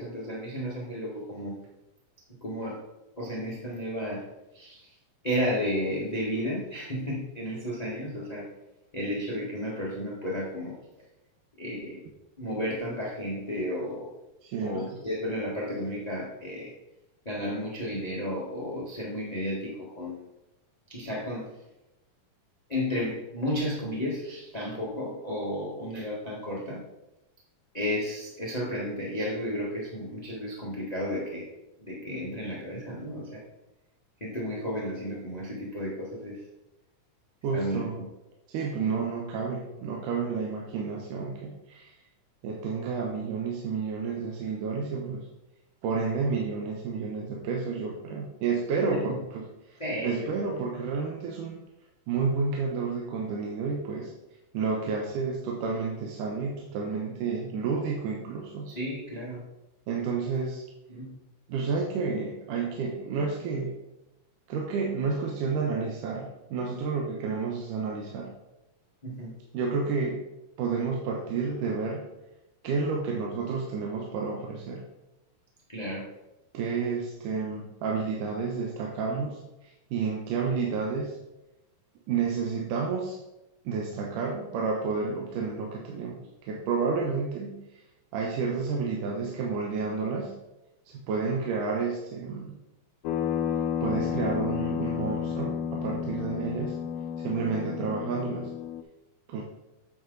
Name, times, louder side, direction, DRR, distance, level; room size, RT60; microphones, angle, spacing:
voice 1, 0.0-1.6 2.4-2.8 3.2-4.3 4.5-4.9 5.2-8.5 8.9-10.8 11.6-12.0 12.4-14.1 14.6-16.7 17.2-20.2 20.9-21.5 22.7-26.8 27.7-31.5 31.8-33.4 34.2-36.4 37.5-38.0 48.9-49.2 49.8-50.5 58.6-59.4 60.9-61.1 69.0-69.3 75.7-76.0, equal, 45° left, -5 dB, 0.5 m, -33 dB
voice 2, 14.4-15.0 37.4-38.0 38.5-41.9 42.4-45.3 45.8-51.7 52.1-54.1 54.5-58.7 59.9-60.6 61.5-63.7 64.5-68.3 69.5-70.3 70.6-72.1 72.6-74.8 76.5-81.2 82.1-83.2 83.7-87.6 88.1-90.4 90.9-92.6 93.8-96.8 97.2-98.5 99.3-99.4, right 5 dB, 75° right, -1 dB, 2.3 m, -30 dB
sound 1, 93.0-98.8, left 8 dB, 80° left, 2.0 m, -31 dB
8.8 x 5.7 x 3.9 m, 0.94 s
omnidirectional pair, 3.8 m